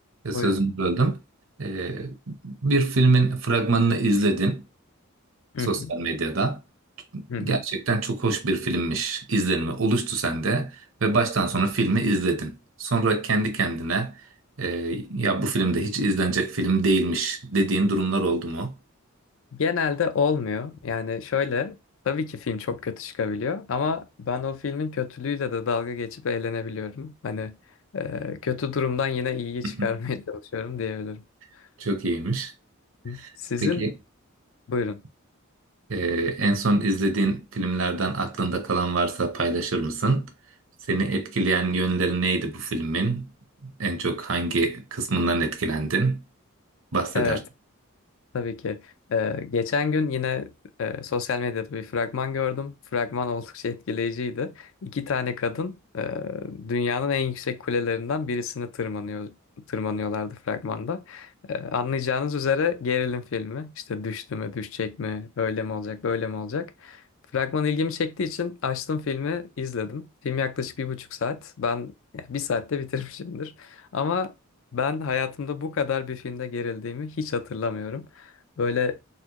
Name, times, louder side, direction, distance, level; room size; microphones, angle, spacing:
voice 1, 0.2-1.2 1.6-4.6 5.7-6.6 7.1-10.7 11.0-14.1 14.6-18.7 29.6-29.9 31.8-32.5 33.2-33.3 33.6-33.9 35.9-40.2 40.9-43.3 43.6-46.2 46.9-47.4, right 3 dB, 65° right, 0.8 m, -24 dB
voice 2, 5.5-5.9 7.3-7.6 19.5-21.8 22.0-27.6 27.9-31.2 33.0-33.9 34.7-35.0 47.1-47.4 48.3-50.5 50.8-59.3 59.7-67.0 67.3-74.3 74.7-78.3 78.6-79.0, left 5 dB, 65° left, 0.4 m, -28 dB
4.1 x 2.1 x 2.9 m
head